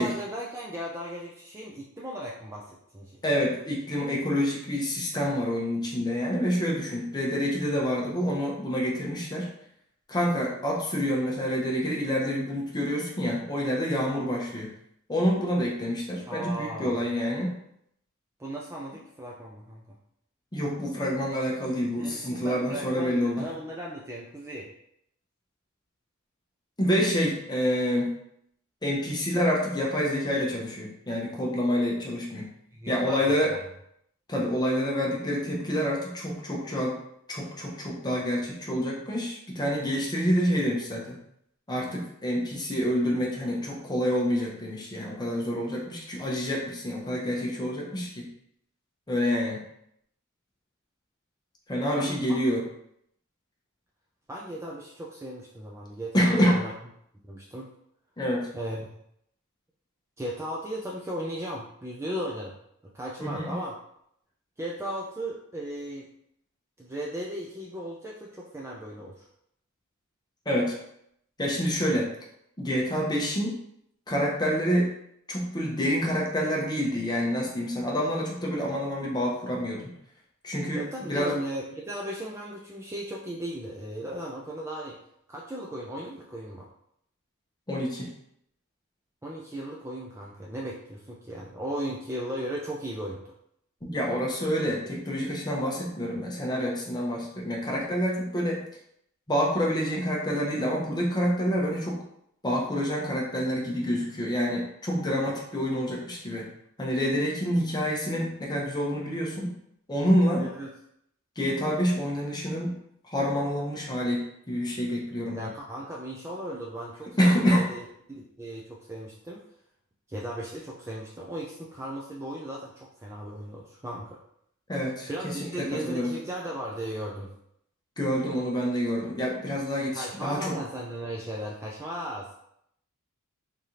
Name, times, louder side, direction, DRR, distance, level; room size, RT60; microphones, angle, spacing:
voice 1, 0.0-3.2 16.3-17.1 18.4-20.0 22.0-24.7 32.7-33.6 51.9-52.4 54.3-56.7 57.2-57.7 58.5-58.9 60.2-62.6 62.9-63.8 64.6-66.1 66.8-69.3 80.7-85.0 85.3-86.7 89.2-93.2 110.3-110.7 115.4-119.4 120.1-124.2 125.1-127.3 130.0-132.3, right 1 dB, 10° right, -3 dB, 0.4 m, -36 dB
voice 2, 3.2-9.5 10.1-14.7 15.1-17.6 20.5-23.5 26.8-28.1 28.8-32.5 32.9-33.5 34.3-37.0 37.3-41.2 41.7-48.3 49.1-49.6 51.7-52.6 56.1-56.6 58.2-58.5 63.2-63.6 70.5-70.8 71.4-72.1 72.6-73.6 74.1-74.9 75.3-79.9 80.4-81.4 87.7-88.1 93.8-98.6 99.3-102.0 102.4-106.5 106.8-109.6 109.9-110.5 111.4-112.8 113.1-115.5 117.2-117.7 124.7-126.1 128.0-130.6, equal, 20° left, -3 dB, 0.8 m, -27 dB
3.6 x 3.2 x 2.8 m, 0.73 s
head